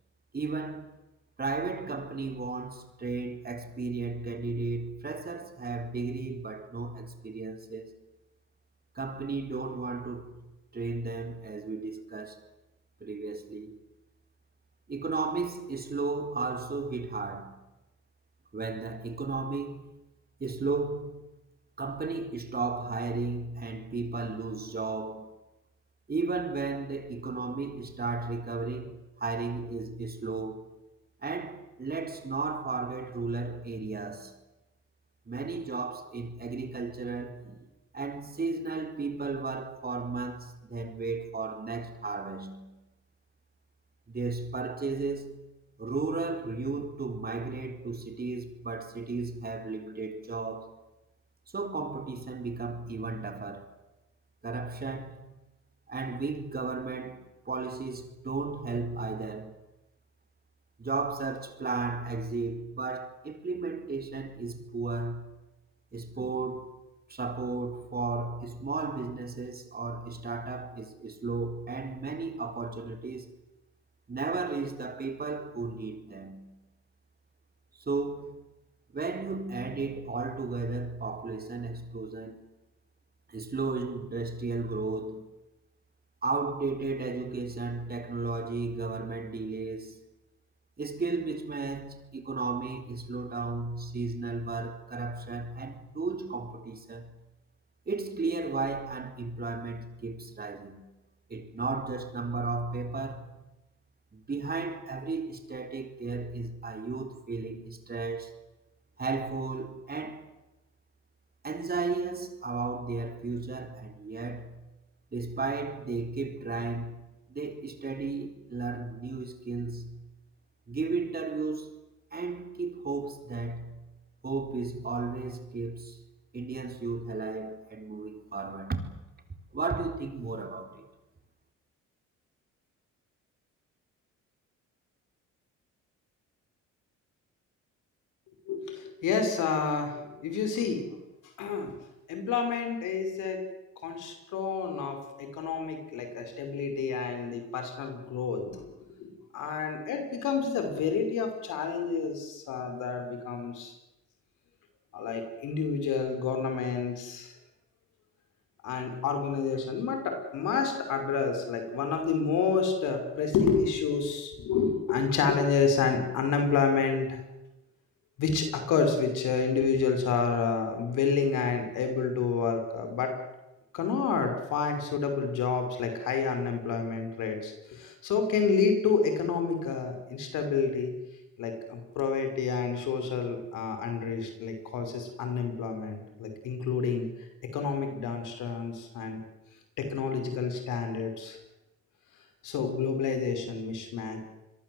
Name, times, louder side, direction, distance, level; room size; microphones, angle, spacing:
voice 1, 0.3-1.0 1.4-8.0 8.9-10.5 10.7-12.4 13.0-13.8 14.9-17.6 18.5-19.9 20.4-21.2 21.8-25.4 26.1-30.7 31.2-34.4 35.3-37.7 37.9-42.8 44.1-45.5 45.8-50.8 51.5-53.7 54.4-55.2 55.9-59.6 60.8-65.4 65.9-66.8 67.1-73.4 74.1-76.6 77.7-78.4 78.9-82.5 83.3-85.4 86.2-90.0 90.8-97.2 97.9-100.9 101.3-103.4 104.1-108.4 109.0-110.3 111.4-114.7 115.1-117.0 117.3-120.1 120.7-123.9 124.2-126.0 126.3-129.0 129.5-130.9, right 3 dB, 30° right, 4.2 m, -34 dB
voice 2, 138.5-141.0 141.4-141.7 142.1-143.4 143.8-148.7 149.0-153.7 154.9-157.3 158.6-167.2 168.2-173.1 173.7-180.9 181.4-187.1 187.5-189.2 189.8-191.4 192.4-194.2, left 5 dB, 85° left, 5.9 m, -29 dB
26.5 x 22.0 x 8.1 m
cardioid pair, 90°, 30 cm